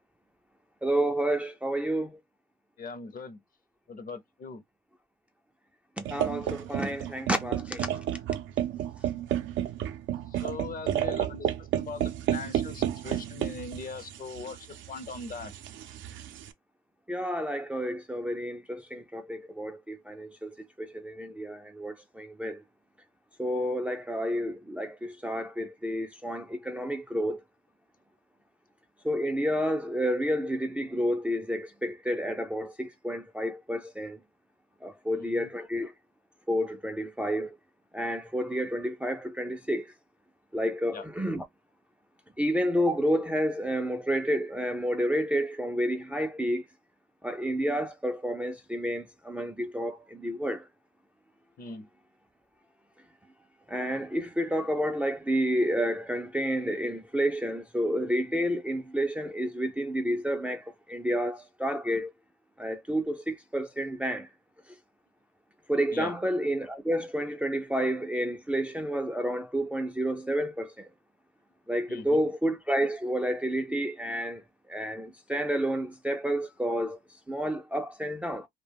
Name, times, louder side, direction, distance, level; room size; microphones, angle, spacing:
voice 1, 0.8-2.2 6.0-7.9 17.1-22.6 23.4-27.4 29.0-34.2 34.8-35.9 36.5-37.5 37.9-39.9 40.5-41.5 42.4-46.6 47.2-50.6 53.7-62.1 62.6-64.3 65.7-70.9 71.7-74.4 74.7-77.0 77.3-78.5, equal, 5° right, 0.3 m, -30 dB
voice 2, 2.8-3.4 3.9-4.6 10.3-15.5 35.1-35.5 40.9-41.1 51.6-51.9 65.9-66.1 71.9-72.2, left 4 dB, 45° left, 0.6 m, -40 dB
sound 1, 6.1-16.5, right 11 dB, 75° right, 0.4 m, -32 dB
2.3 x 2.1 x 3.3 m
cardioid pair, 90°, 20 cm